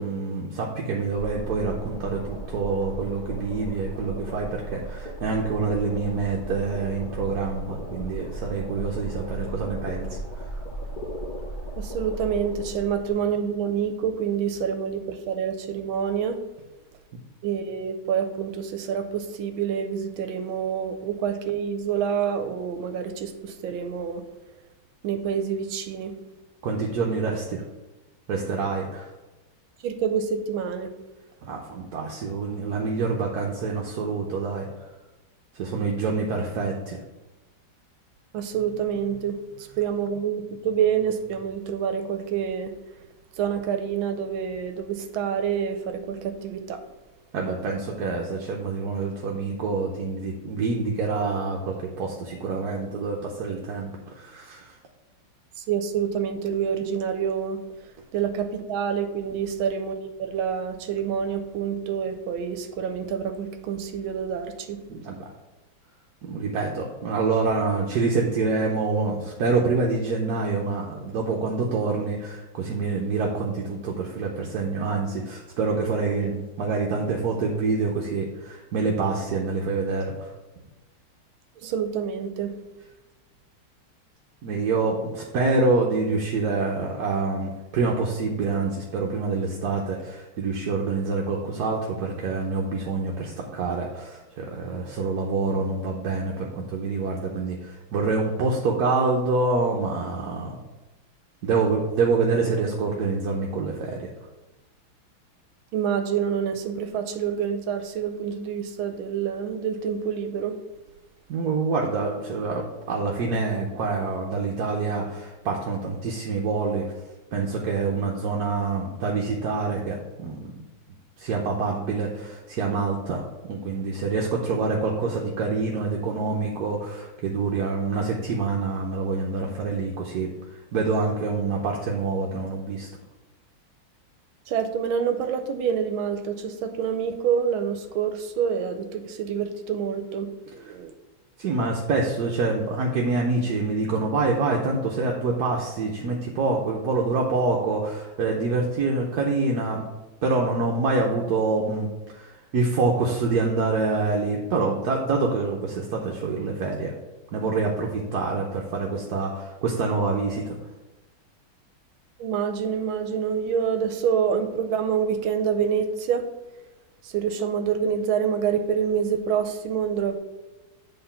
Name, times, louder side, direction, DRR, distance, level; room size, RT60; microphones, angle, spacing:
voice 1, 0.0-10.5 26.6-27.6 28.3-29.1 31.4-34.9 35.5-37.0 47.3-54.8 64.9-65.3 66.2-80.3 84.4-100.6 101.4-104.1 111.3-116.9 117.3-120.6 121.2-123.2 123.5-132.9 141.4-149.9 150.2-156.9 157.3-160.6, right 3 dB, 60° right, 0 dB, 1.1 m, -26 dB
sound 1, 1.2-13.1, right 2 dB, 30° left, 1.2 m, -36 dB
voice 2, 11.8-16.4 17.4-24.2 25.0-26.2 29.8-30.9 38.3-42.7 43.4-46.8 55.6-57.6 58.1-64.8 81.6-82.5 105.7-110.6 134.5-140.9 162.2-166.3 167.0-170.2, right 7 dB, 85° right, 8 dB, 1.4 m, -27 dB
7.9 x 3.9 x 5.6 m, 1.1 s
omnidirectional pair, 2.2 m